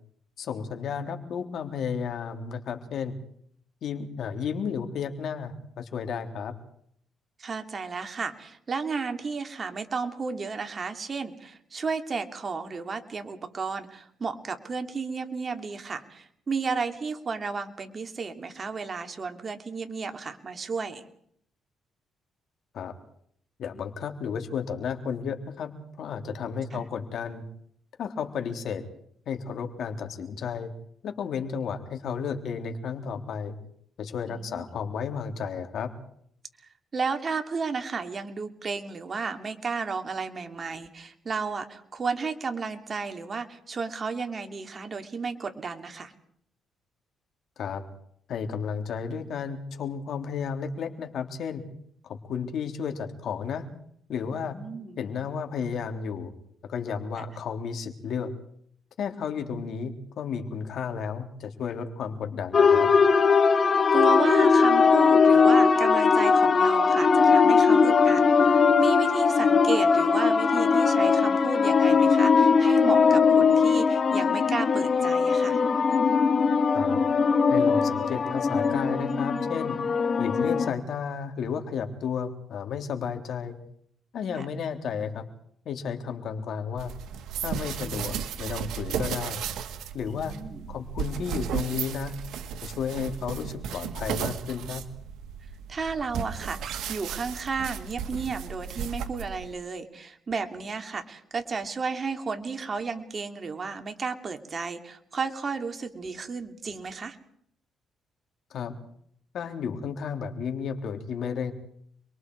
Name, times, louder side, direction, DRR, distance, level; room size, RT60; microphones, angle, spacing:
voice 1, 0.4-3.1 3.8-6.5 22.7-22.9 23.6-27.4 28.0-28.8 29.3-30.7 31.0-33.5 34.0-35.9 47.6-47.8 48.3-51.6 52.0-53.6 54.1-54.6 55.0-56.3 56.7-58.3 59.0-62.9 76.7-77.0 77.5-79.8 80.2-83.6 84.1-85.3 85.7-86.9 87.4-89.4 89.9-90.4 90.7-92.1 92.6-94.8 108.5-108.8 109.3-111.5, left 6 dB, 65° left, 5 dB, 3.7 m, -33 dB
voice 2, 7.4-21.0 26.7-26.9 34.2-34.6 36.9-46.1 54.4-55.1 63.9-75.6 84.3-84.4 90.1-90.7 95.7-107.2, right 4 dB, 40° right, 6 dB, 3.0 m, -33 dB
sound 1, 62.5-80.7, left 5 dB, 45° left, 2.5 m, -20 dB
sound 2, 86.8-99.5, right 8 dB, 80° right, 2.2 m, -34 dB
29.5 x 23.0 x 4.8 m, 0.67 s
cardioid pair, 90°, 0 cm